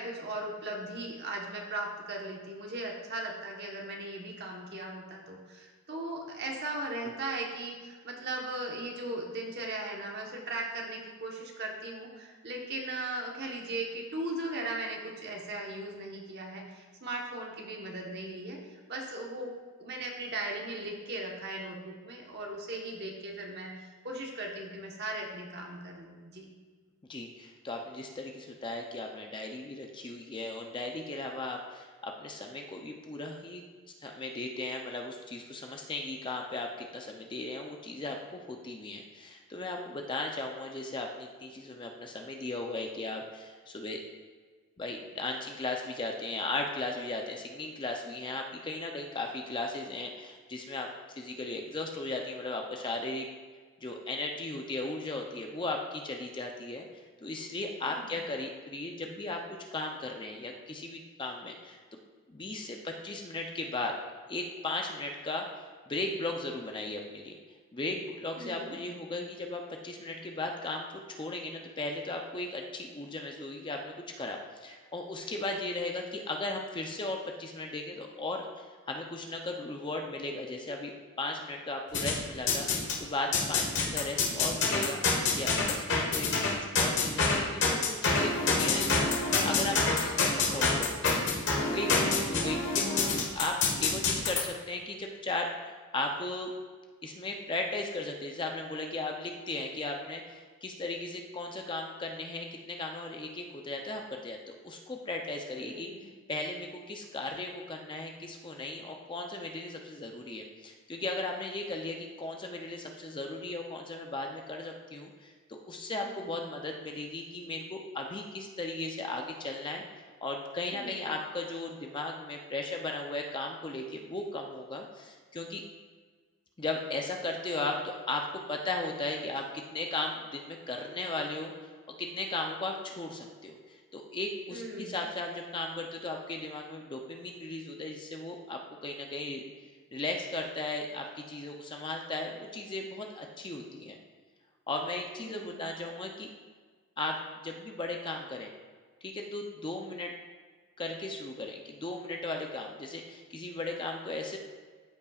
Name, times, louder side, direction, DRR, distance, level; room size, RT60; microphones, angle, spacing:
voice 1, 0.0-19.5 19.8-26.5 57.8-58.2 68.4-68.7 105.5-106.1 116.0-116.3 120.7-121.1 134.5-134.9 145.2-145.6, right 2 dB, 45° right, 0 dB, 1.2 m, -38 dB
voice 2, 27.1-33.6 34.0-44.0 44.8-53.3 53.8-56.9 57.2-59.4 59.7-61.8 62.3-64.0 64.3-65.5 65.9-67.3 67.7-85.0 85.3-86.4 86.8-89.0 89.4-92.9 93.3-96.5 97.0-104.4 104.6-105.9 106.3-125.6 126.6-133.6 133.9-139.4 139.9-144.0 144.7-146.3 147.0-148.5 149.0-150.1 150.8-154.4, left 2 dB, 20° left, 2 dB, 0.5 m, -36 dB
sound 1, 81.9-83.0 83.3-94.4, left 4 dB, 55° left, 1.3 m, -27 dB
13.5 x 5.4 x 2.4 m, 1.5 s
head